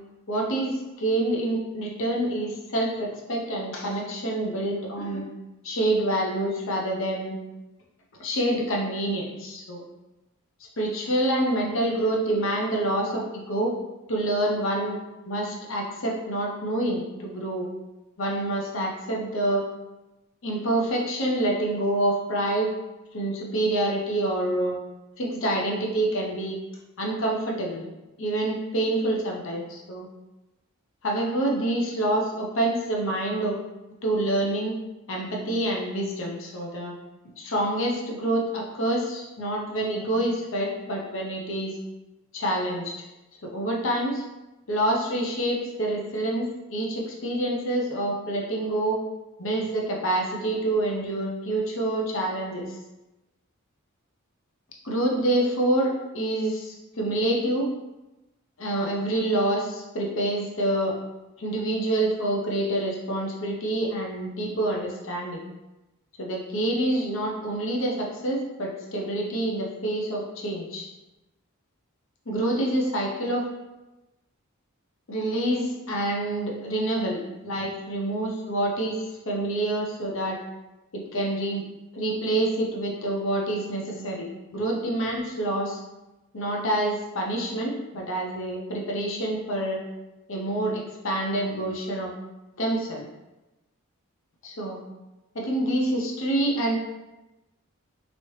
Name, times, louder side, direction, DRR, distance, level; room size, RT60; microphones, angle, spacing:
voice 1, 0.3-5.2 5.6-7.4 8.2-9.8 10.8-13.7 14.1-15.0 15.3-17.7 18.2-19.6 20.4-22.7 23.1-24.8 25.2-26.6 27.0-27.9 28.2-30.1 31.0-33.6 34.0-34.7 35.1-36.9 37.4-41.7 42.3-42.9 43.4-44.2 44.7-49.0 49.4-52.7 54.8-57.7 58.6-60.9 61.4-65.4 66.2-70.9 72.3-73.5 75.1-80.4 80.9-81.6 81.9-85.8 86.3-89.8 90.3-92.1 92.6-93.1 94.4-94.8 95.3-96.8, right 1 dB, 60° left, -1 dB, 0.7 m, -27 dB
3.0 x 2.8 x 3.1 m, 1.0 s
head